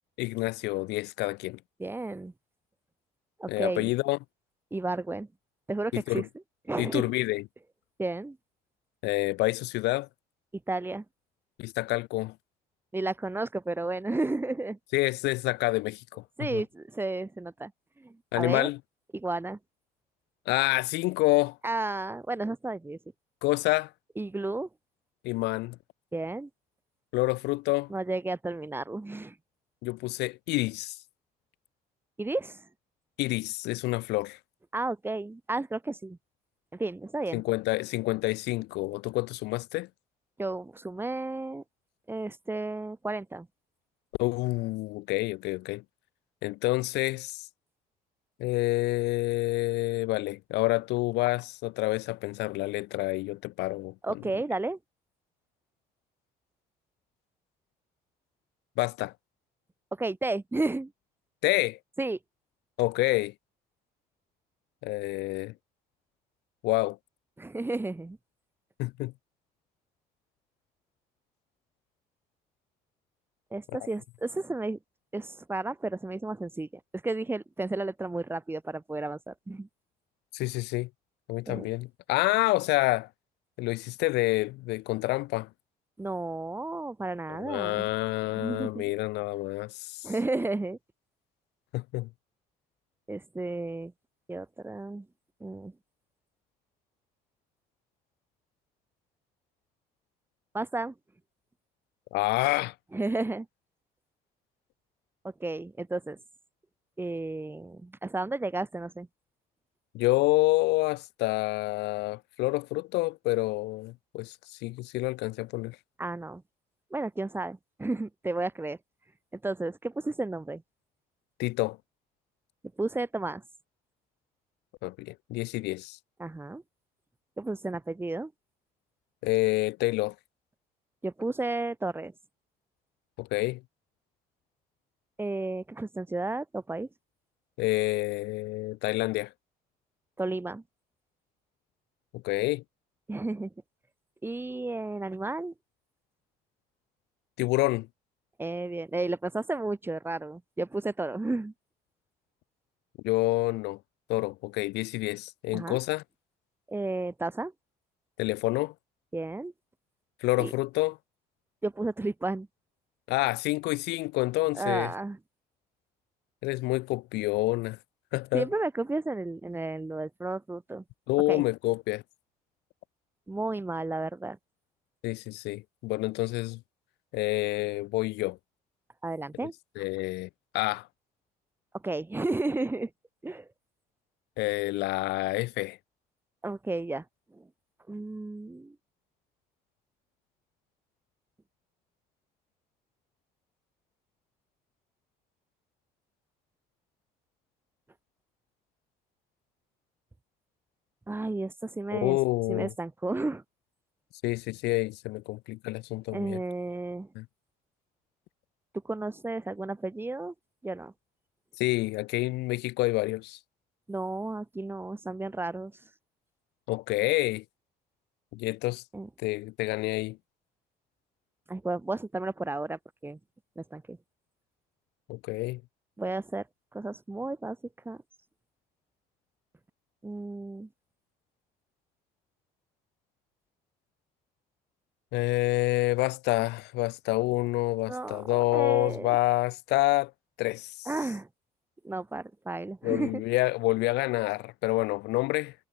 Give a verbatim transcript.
Ignacio, diez cada quien. Bien. Eh, Ok, apellido, Ibargüen. Te juro que Itur- existe. Iturbide. Bien. Eh, país o ciudad, Italia. Iztacalco. Ni la conozco, pero bueno. Sí, es, es acá de México. Sí, Ajá. se, se nota. A ver, Animal. iguana. Ah, cinco. Ah, bueno, eso está difícil. Cosa, Iglú. imán. Bien. Flor o fruto, No llegué a terminarlo. yo puse iris. ¿Iris? Iris es una flor. Ah, ok. Ah, creo que sí. En fin, está bien. Cincuenta, cincuenta y cinco. ¿Tú cuánto sumaste? Yo sumé este cuarenta. Uh, ok, ok, ok. Entonces, eh, vale. Ahora tú vas otra vez a pensar la letra y yo te paro Ok, cuando. dale. Basta. Ok, T. T. Sí. Ok. Eh, wow. Esta sí es, esta se me es rara, pero se me hizo más sencilla. Es que dije, pensé la letra muy rápido para poder avanzar. Sí, sí, sí. A mí Eh, también. Ah, o sea, lo hiciste de, de con trampa. no, para nada. Ah, mira nada más. Este, ¿qué otra? Mm, Basta. Ah, Ok, entonces, eh, ¿hasta dónde llegaste? No sé. yo hasta flor o fruto, pero pues sí, sí lo alcancé a poner. Ah, no. Bueno, quién sabe. Te voy a creer. Entonces, ¿qué pusiste el nombre? Tito. Le puse Tomás. Ah, bien. Diez y diez. Ajá. ¿Qué pusiste en apellido? Eh, Taylor. Yo puse Torres. Ok. Eh, ¿qué pusiste en ciudad o país? Eh, Tailandia. Tolima. Ok. Y en animal, Tiburón. eh, bien. Eh, lo pensaste mucho, es raro. Yo puse toro. Yo no. Toro. Ok. Diez y diez. En Ajá. cosa, Eh, taza. teléfono, Bien. flor o Y fruto. yo puse tulipán. Ah, cinco y cinco. Entonces, Ah, eres muy copiona. siempre me copias en el, en el, lo del pro fruto. Ok, Tú me copias. muy mal, la verdad. Sí, sí, sí. Bueno, entonces eh, voy yo. Adelante. Este, ah, Ok. eh, la F. Ok, ya. Mm, Ay, esto sí me, sí me Oh, estancó. sí, sí, sí, ahí se me complica el asunto bien. Eh, ¿tú conoces algún apellido? Yo no. Sí, aquí en México hay varios. No, aquí no, están bien raros. Ok, y entonces Eh, te, te gané ahí. ay, voy, voy a saltármelo por ahora porque me estanqué. Ok, Voy a hacer cosas muy básicas. Mm, eh, basta, basta uno, basta no, dos, eh, basta tres. ah, no, para, baila. Volví a, volví a ganar, pero bueno, nombre.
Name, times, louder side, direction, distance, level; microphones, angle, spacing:
voice 1, 0.2-1.6 3.5-4.2 5.9-6.3 6.8-7.4 9.0-10.1 11.6-12.3 14.9-16.6 18.3-18.8 20.5-21.6 23.4-23.9 25.2-25.8 27.1-27.9 29.8-31.0 33.2-34.4 37.3-39.9 44.2-45.8 46.4-47.5 48.4-53.9 58.8-59.1 61.4-61.8 62.8-63.3 64.8-65.5 66.6-67.0 68.8-69.1 80.3-80.9 81.3-83.1 83.6-85.5 87.3-90.1 91.7-92.1 102.1-102.7 109.9-114.3 114.6-115.8 121.4-121.8 124.8-126.0 129.2-130.1 133.2-133.6 137.6-139.3 142.1-142.6 147.4-147.9 153.0-153.8 154.1-156.0 158.2-158.7 160.2-160.9 163.1-164.9 166.4-167.8 168.1-168.5 171.1-172.0 175.0-176.6 177.1-178.4 179.8-180.9 184.4-185.8 201.9-202.7 204.2-206.4 207.2-207.3 211.6-213.4 216.7-217.4 218.3-218.8 219.2-220.2 225.1-225.6 235.1-240.1 240.4-240.9 242.8-245.5, left 21 dB, 90° left, 0.9 m, -28 dB
voice 2, 1.8-2.3 3.4-3.9 4.7-5.3 5.7-6.3 6.7-7.1 8.0-8.4 10.7-11.0 12.9-14.8 16.4-17.7 18.0-18.7 19.1-19.6 21.6-23.0 24.2-24.7 26.1-26.5 27.9-29.4 32.2-32.7 34.7-36.2 36.7-37.4 40.4-41.6 42.1-43.5 54.0-54.8 60.0-60.9 62.0-62.2 67.4-68.2 73.5-74.8 75.1-76.7 76.9-79.7 81.5-81.7 86.0-87.9 88.3-88.9 90.0-90.8 93.1-93.9 94.3-95.1 95.4-95.7 100.5-100.9 102.9-103.5 105.2-106.2 107.0-109.1 116.0-116.4 116.9-118.8 119.3-120.6 122.8-123.4 126.2-126.6 127.4-128.3 131.0-132.1 135.2-136.9 140.2-140.6 143.1-143.5 144.2-145.5 148.4-151.5 155.5-155.8 156.7-157.5 159.1-159.5 160.4-160.5 161.6-162.5 164.5-165.2 168.3-170.8 171.3-171.4 173.3-174.4 179.0-179.5 181.7-182.9 183.2-183.5 186.4-187.0 187.3-187.5 187.9-188.8 201.1-202.2 202.5-203.4 206.1-207.1 208.8-210.3 210.6-210.9 213.9-215.7 218.9-219.1 221.5-223.2 223.6-224.0 226.0-226.4 226.7-227.6 227.9-228.0 230.0-230.7 237.9-238.2 238.5-239.1 240.9-241.3 241.8-243.2, right 2 dB, 15° right, 1.8 m, -32 dB
cardioid pair, 110°, 17 cm